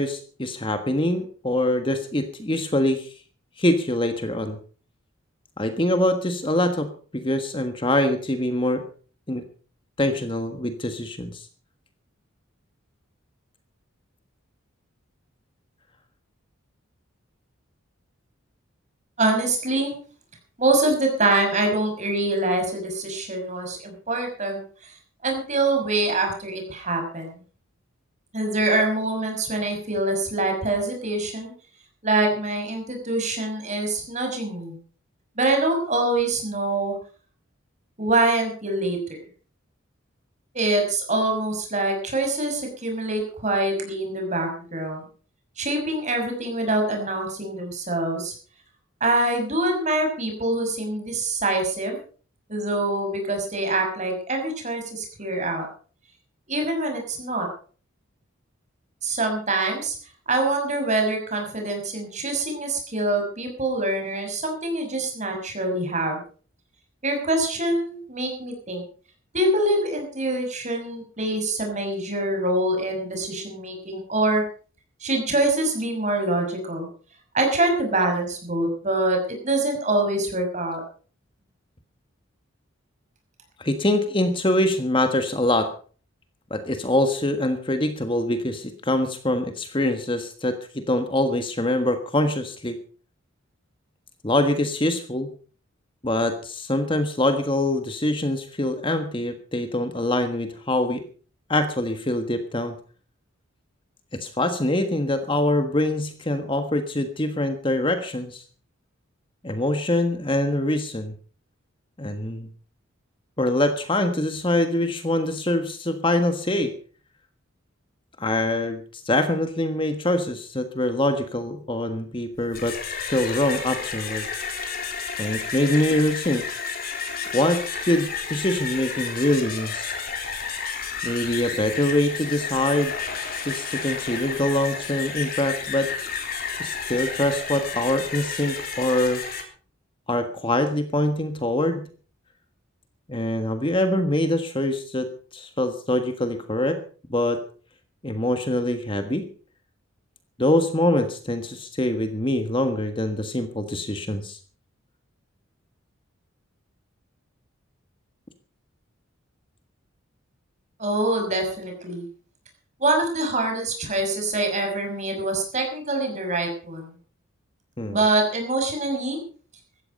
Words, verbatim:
is is happening, or does it usually hit you later on? I think about this a lot of because I'm trying to be more intentional with decisions. Honestly, most of the time I don't realize the decision was important until way after it happened. And there are moments when I feel a slight hesitation, like my intuition is nudging me. But I don't always know why until later. It's almost like choices accumulate quietly in the background, shaping everything without announcing themselves. I do admire people who seem decisive, though, because they act like every choice is clear out, even when it's not. Sometimes I wonder whether confidence in choosing a skill people learn or is something you just naturally have. Your question make me think. Do you believe intuition plays a major role in decision making, or should choices be more logical? I try to balance both, but it doesn't always work out. I think intuition matters a lot, but it's also unpredictable because it comes from experiences that we don't always remember consciously. Logic is useful, but sometimes logical decisions feel empty if they don't align with how we actually feel deep down. It's fascinating that our brains can offer two different directions, emotion and reason, and we're left trying to decide which one deserves the final say. I've definitely made choices that were logical on paper but felt wrong afterward, and it made me rethink what good decision making really means. Maybe a better way to decide is to consider the long term impact but still trust what our instinct or are quietly pointing toward. And have you ever made a choice that felt logically correct but emotionally heavy? Those moments tend to stay with me longer than the simple decisions. Oh, definitely. One of the hardest choices I ever made was technically the right one. Hmm. But emotionally,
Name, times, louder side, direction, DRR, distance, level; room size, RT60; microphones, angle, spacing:
voice 1, 0.0-3.1 3.6-4.6 5.6-6.9 7.1-8.8 9.3-9.4 10.0-11.5 83.6-85.7 86.5-92.8 94.2-95.3 96.0-101.0 101.5-102.7 104.1-108.4 109.4-111.1 112.0-112.5 113.4-116.7 118.2-122.8 123.1-124.2 125.2-126.4 127.3-130.0 131.0-132.9 133.4-135.9 136.6-139.2 140.1-141.8 143.1-145.1 145.3-146.8 147.1-147.4 148.0-149.3 150.4-154.4 167.8-168.0, left 1 dB, 25° left, 8 dB, 1.4 m, -24 dB
voice 2, 19.2-19.9 20.6-24.9 25.2-27.3 28.3-31.5 32.0-34.8 35.4-37.0 38.0-39.0 40.5-45.0 45.6-48.3 49.0-52.0 52.5-55.7 56.5-57.5 59.0-59.9 60.3-66.2 67.0-68.8 69.3-74.4 75.0-76.9 77.3-80.8 160.8-162.1 162.8-166.9 167.9-169.2, right 2 dB, 35° right, 4 dB, 5.9 m, -24 dB
sound 1, 122.4-139.4, left 6 dB, 45° left, 3.8 m, -31 dB
16.5 x 14.0 x 5.4 m, 0.41 s
head